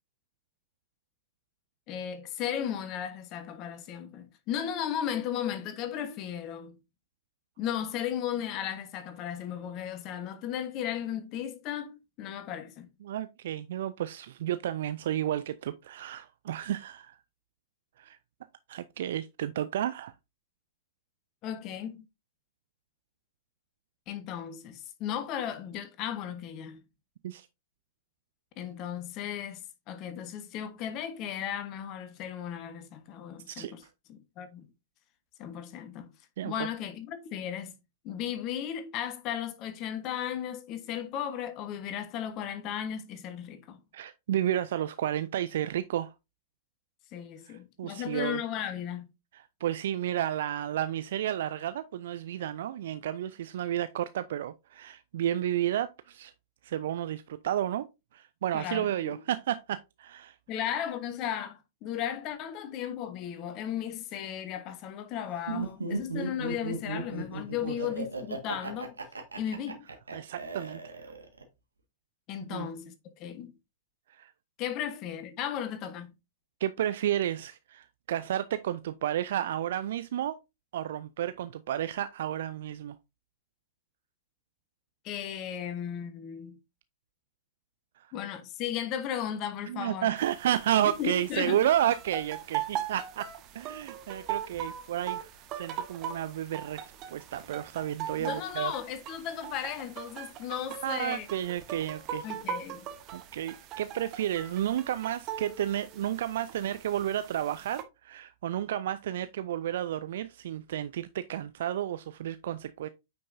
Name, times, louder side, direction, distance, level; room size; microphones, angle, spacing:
voice 1, 1.9-6.8 7.6-12.9 21.4-22.1 24.1-26.8 28.6-29.6 29.9-33.8 34.1-34.7 35.4-36.1 36.4-37.8 38.0-43.8 47.1-49.1 58.5-59.2 60.5-68.9 69.4-69.9 72.3-73.5 74.6-76.1 85.0-86.6 88.1-90.1 91.0-91.6 98.2-101.3 102.2-102.9, left 9 dB, 40° left, 1.2 m, -35 dB
voice 2, 13.0-17.2 18.0-18.2 18.7-20.1 27.2-27.5 33.5-33.8 36.4-36.7 43.9-46.1 47.5-48.4 49.3-56.3 56.6-57.9 58.1-60.4 67.6-67.8 70.1-71.1 72.4-72.7 74.1-74.3 76.6-80.4 80.7-83.0 88.0-88.1 89.7-93.3 93.5-98.7 100.8-102.3 103.1-112.9, right 11 dB, 60° right, 0.4 m, -32 dB
Laughter, 65.5-71.4, right 3 dB, 85° right, 1.6 m, -35 dB
sound 1, 90.2-107.8, right 10 dB, 40° right, 1.2 m, -40 dB
9.1 x 5.3 x 2.7 m
figure-of-eight pair, 100°, 0 cm